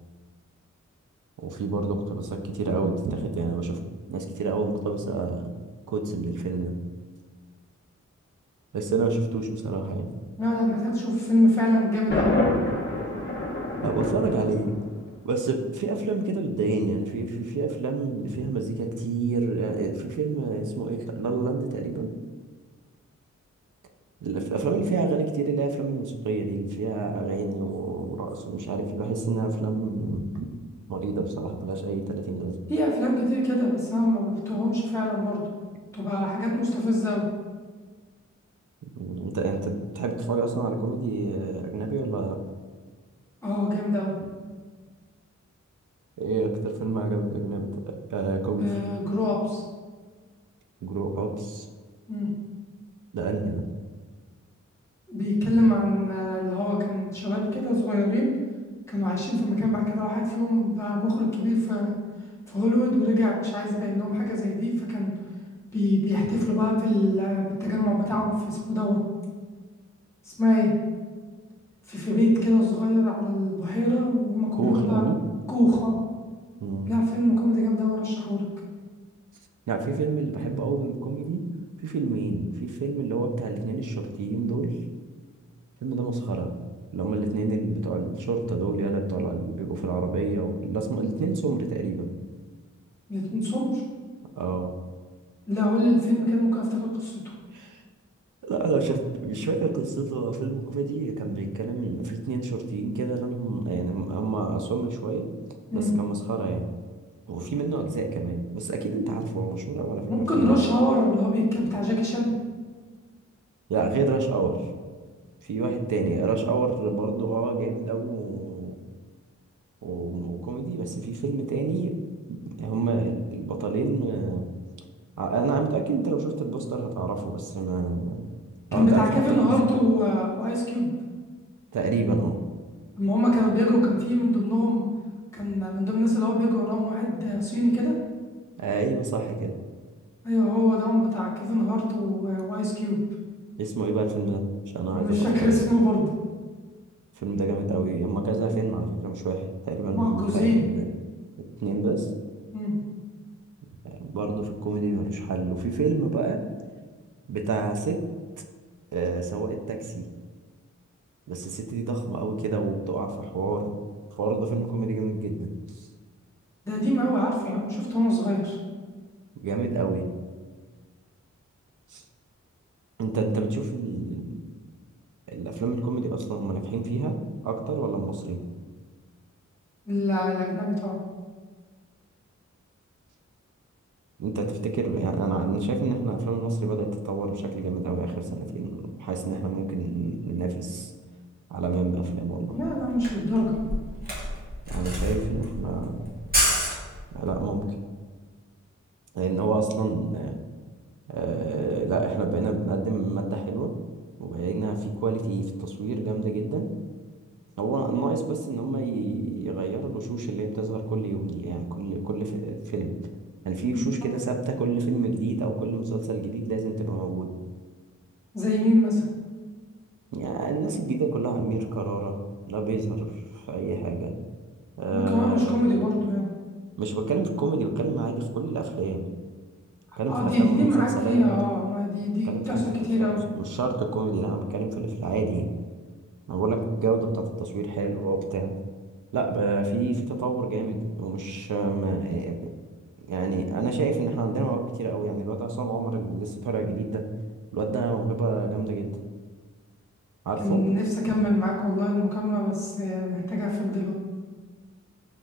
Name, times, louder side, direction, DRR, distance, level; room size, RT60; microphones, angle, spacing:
voice 1, 1.4-3.8 4.1-5.5 5.9-6.8 8.7-10.1 13.8-14.7 15.2-22.1 24.2-30.5 30.9-32.6 38.8-42.4 44.2-44.3 46.2-48.7 50.8-51.7 53.1-53.7 74.5-75.2 76.6-76.9 79.7-81.5 81.8-84.8 85.8-86.5 86.9-92.1 94.4-94.7 97.5-97.8 98.4-105.3 105.7-106.6 107.3-110.6 113.7-114.6 115.4-118.8 119.8-122.0 122.3-124.5 125.2-128.2 128.7-129.7 131.7-132.4 138.6-139.6 143.6-144.5 144.7-145.6 147.2-150.9 151.6-152.1 153.8-156.4 157.3-158.0 158.9-160.0 161.3-163.8 164.2-165.5 169.4-170.1 171.9-172.0 173.0-174.4 175.3-177.2 177.4-178.4 184.2-190.9 191.5-192.6 194.7-196.0 197.1-197.6 199.1-200.4 201.1-203.7 204.2-206.7 207.6-212.9 213.4-217.3 220.1-222.2 222.5-223.1 223.3-224.1 224.8-225.7 226.8-229.1 230.0-231.2 232.2-235.5 236.3-238.5 239.1-242.4 243.1-247.1 247.5-248.9 250.3-250.6, right 3 dB, 85° right, 5 dB, 0.5 m, -28 dB
voice 2, 10.4-12.4 32.7-35.4 35.9-37.2 43.4-44.1 48.6-49.6 52.1-52.3 55.1-58.3 58.9-61.9 62.5-65.1 65.7-69.0 70.2-70.7 71.9-75.1 75.5-76.0 76.9-78.4 93.1-93.8 95.5-97.1 105.7-105.9 110.1-112.3 128.7-130.9 133.0-134.8 135.3-137.9 140.2-143.0 144.9-146.1 149.9-150.6 152.5-152.8 166.6-168.6 179.9-181.0 192.5-193.5 218.3-219.0 224.9-226.3 230.1-233.2 250.4-253.9, left 1 dB, 10° left, -5 dB, 1.1 m, -24 dB
Thunder, 12.1-15.1, left 2 dB, 40° left, 1.1 m, -27 dB
Camera, 192.6-192.7 192.9-197.4, equal, 30° right, 1.1 m, -28 dB
5.6 x 3.1 x 2.4 m, 1.4 s
wide cardioid pair, 85°, 30 cm